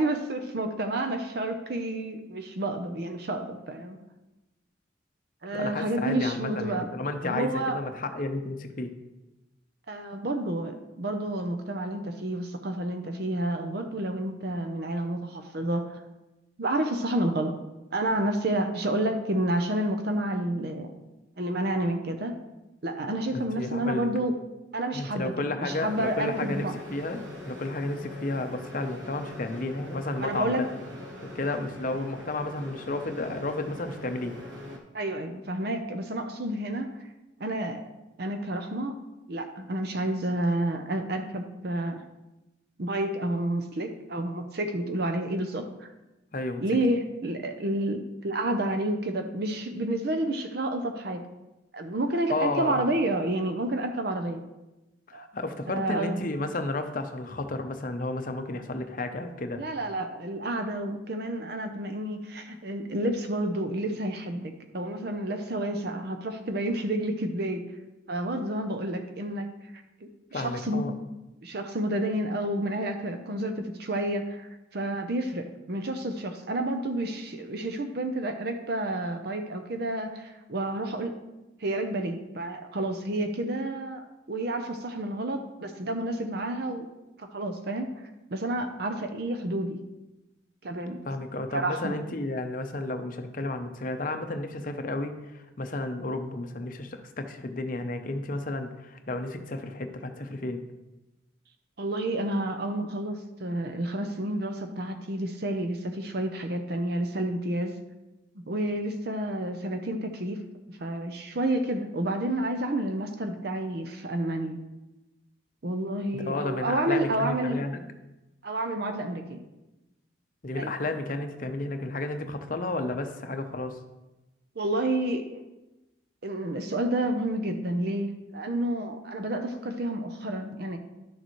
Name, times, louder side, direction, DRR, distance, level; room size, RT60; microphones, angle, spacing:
voice 1, 0.0-4.0 5.4-6.9 7.2-7.8 9.9-16.0 16.6-17.6 17.9-20.9 21.4-22.4 22.8-24.3 24.7-25.2 25.6-26.8 30.2-30.6 34.9-36.9 37.4-37.8 38.2-38.9 39.3-42.0 42.8-45.9 46.6-51.2 51.7-54.4 55.1-55.3 55.7-56.2 59.6-67.6 68.1-69.5 70.0-70.9 71.4-81.1 81.6-84.0 84.3-86.8 87.2-87.9 88.3-89.8 90.6-91.0 91.5-92.0 101.8-107.8 108.5-110.4 110.8-114.6 115.6-117.6 118.4-119.4 120.5-120.7 124.6-125.4 126.2-130.8, right 1 dB, 55° right, 6 dB, 0.7 m, -30 dB
voice 2, 5.5-8.9 23.3-24.1 24.9-30.7 31.3-34.3 46.3-46.6 52.3-52.9 55.1-59.6 70.3-70.9 91.0-100.6 116.1-117.8 120.4-123.8, left 2 dB, 45° left, 7 dB, 0.7 m, -32 dB
sound 1, 25.7-34.8, left 1 dB, 75° right, 1.3 m, -42 dB
11.0 x 6.7 x 3.1 m, 1.0 s
head